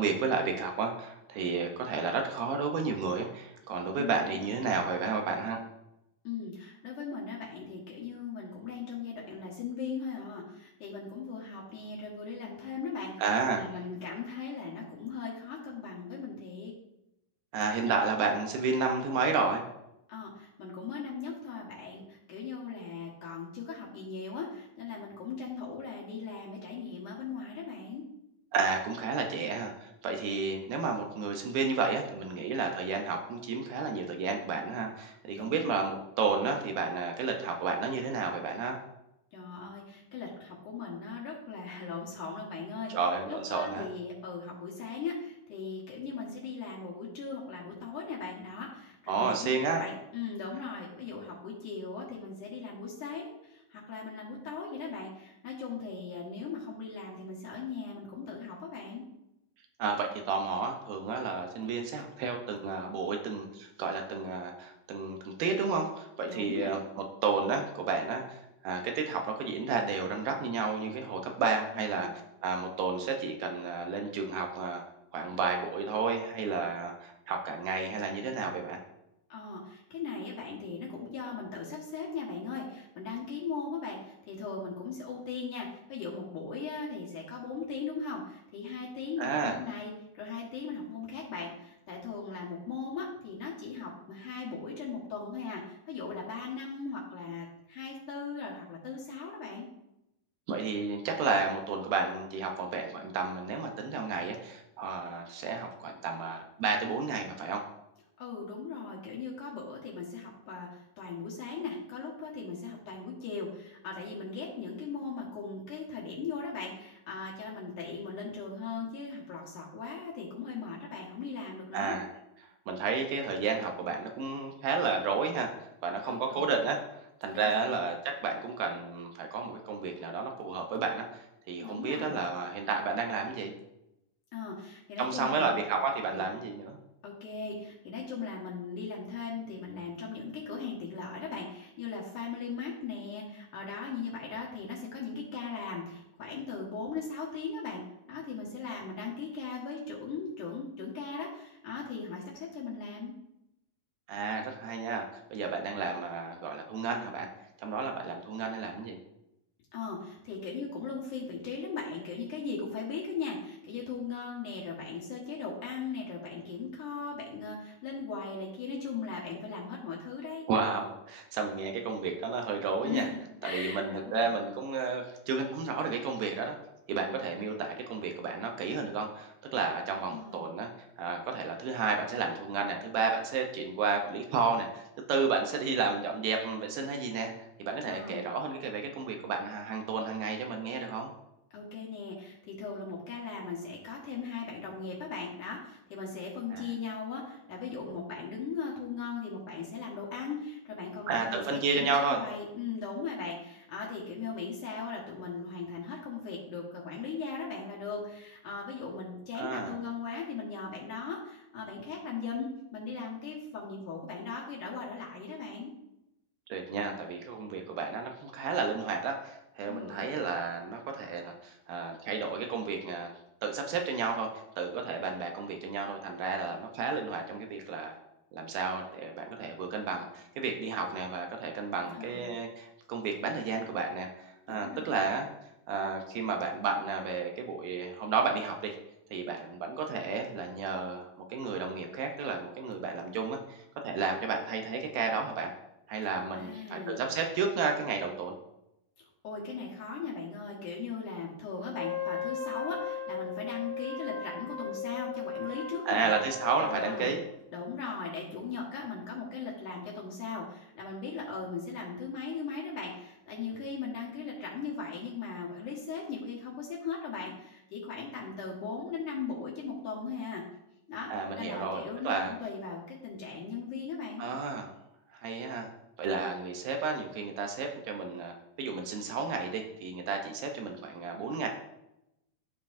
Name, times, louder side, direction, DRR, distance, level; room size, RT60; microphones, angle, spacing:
voice 1, 0.0-5.6 13.2-13.7 17.5-19.6 28.5-38.8 42.9-43.9 49.1-49.8 59.8-66.8 67.2-72.1 72.4-74.8 75.1-78.8 89.2-89.6 100.5-107.6 121.7-122.1 122.7-133.5 135.0-136.8 154.1-157.3 157.6-159.0 170.5-173.1 173.4-176.6 176.9-180.7 181.0-191.1 196.5-196.7 201.1-202.2 209.4-209.8 216.5-223.1 223.4-227.9 228.3-235.3 235.7-238.7 239.1-245.5 245.9-248.4 255.9-257.2 271.1-272.3 274.2-274.7 275.1-275.7 276.0-281.5, right 4 dB, 80° right, 3 dB, 2.4 m, -32 dB
voice 2, 4.0-4.5 6.2-13.2 13.5-16.7 20.1-28.0 35.3-35.7 39.3-42.9 43.3-59.0 66.2-66.8 71.7-72.1 79.3-99.7 108.2-122.0 126.1-126.5 127.3-127.7 131.6-132.2 134.3-135.5 136.1-136.3 137.0-147.8 148.1-153.1 159.7-170.5 172.8-173.0 173.4-174.3 180.1-180.4 187.8-188.2 191.5-215.7 219.7-220.1 231.9-232.3 234.5-235.1 246.3-247.0 249.2-256.2 256.6-257.1 257.5-270.4 270.9-274.3, left 5 dB, 60° left, -3 dB, 2.6 m, -38 dB
Wind instrument woodwind instrument, 251.7-257.3, left 7 dB, 40° left, 2.5 m, -37 dB
12.5 x 4.5 x 2.6 m, 0.85 s
omnidirectional pair, 4.4 m